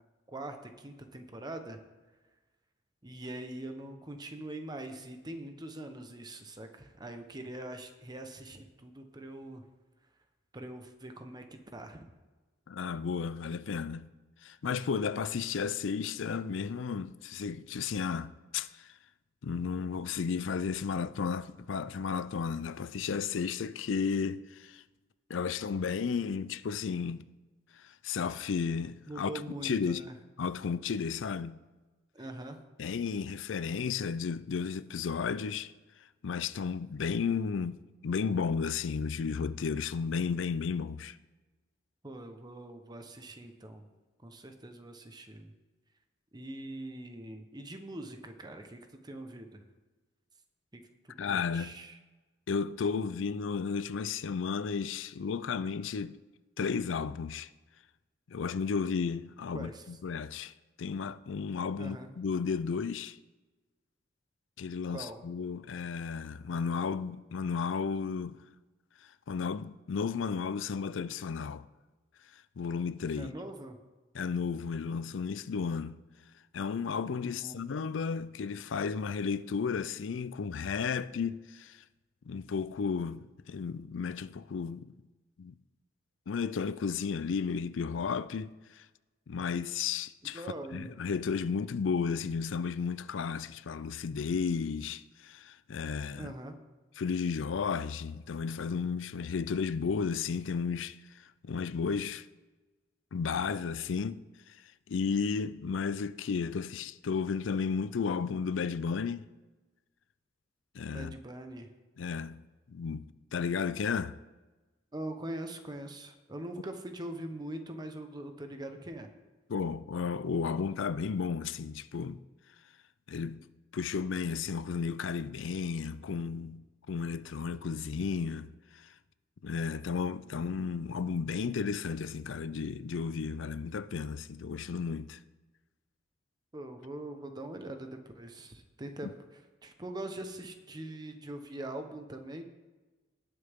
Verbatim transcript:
quarta, quinta temporada. E aí eu não continuei mais. E tem muitos anos isso, saca? Aí eu queria ach- reassistir tudo pra eu, pra eu ver como é que tá. Ah, boa, vale a pena. Mas, pô, dá pra assistir a sexta mesmo. Se você, tipo assim, ah, não vou conseguir fazer esse maratona, essa maratona. Dá pra assistir a sexta que elas estão bem, tipo assim, self, Mudou muito, autocontidas, né? autocontidas, sabe? Aham. Tem referência de, de outros episódios, mas estão bem, bem bons, assim, os, os roteiros são bem, bem, bem bons. Pô, eu vou, vou assistir então. Com certeza eu vou assistir. E, e de música, cara, o que que tu tem ouvido? O que que tu curte? Cara, eu tô ouvindo nas últimas semanas loucamente três álbuns. Eu gosto muito de ouvir álbuns Quais? completos. Tem uma, um álbum Aham. do D dois que ele Qual? lançou, é, manual, manual, manual, novo manual do samba tradicional, volume É três. novo? É novo, ele lançou no início do ano. É um álbum de Hum. samba que ele faz uma releitura assim, com rap, um pouco, ele mete um pouco um eletrônicozinho ali, meio hip hop, mas tipo, Da hora. é, leituras muito boas, assim, de uns sambas muito clássicos, tipo a Lucidez, Aham. Filhos de Jorge. Então ele faz uns, umas leituras boas, assim, tem uns, umas boas bases, assim. E mais o que? Eu tô, assisti- tô ouvindo também muito o álbum do Bad Bunny. Bad Bunny. É, tá ligado quem é? Eu conheço, conheço. Eu nunca fui te ouvir muito, mas eu, eu tô ligado quem é. Pô, o, o álbum tá bem bom, assim, tipo. Ele puxou bem, assim, uma coisa meio caribenha, com, com um eletrônicozinho. É, tá, uma- tá um álbum bem interessante, assim, cara, de, de ouvir. Vale muito a pena, assim, tô gostando muito. Pô, eu vou, vou dar uma olhada depois. Tem tempo. Tipo, eu gosto de assistir, de ouvir álbum também.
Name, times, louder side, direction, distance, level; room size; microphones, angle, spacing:
voice 1, 0.3-1.8 3.0-9.6 10.5-11.4 11.7-12.0 29.1-30.1 32.1-32.6 42.0-43.9 44.2-45.5 46.3-49.6 50.7-52.0 59.5-59.8 61.8-62.1 64.9-65.2 73.2-73.8 77.3-77.7 90.3-90.9 96.2-96.6 110.9-111.7 114.9-119.1 136.5-139.1 139.6-142.4, right 1 dB, 20° right, 1.0 m, -43 dB
voice 2, 12.7-14.1 14.4-18.9 19.4-24.8 25.3-27.3 27.7-29.3 29.6-30.0 30.4-31.6 32.8-35.7 36.2-41.2 51.2-51.7 52.5-56.2 56.6-57.5 58.3-60.5 60.8-63.2 64.6-68.4 69.3-71.7 72.6-73.3 74.1-76.0 76.5-81.8 82.3-84.9 85.4-85.5 86.3-88.9 89.3-90.4 90.7-96.3 97.0-101.0 101.4-102.3 103.1-104.6 104.9-109.3 110.7-111.1 112.0-112.4 112.7-114.2 119.5-122.2 123.1-123.5 123.7-128.5 128.7-128.9 129.4-135.2, left 5 dB, 90° left, 0.4 m, -33 dB
18.0 x 6.7 x 3.6 m
head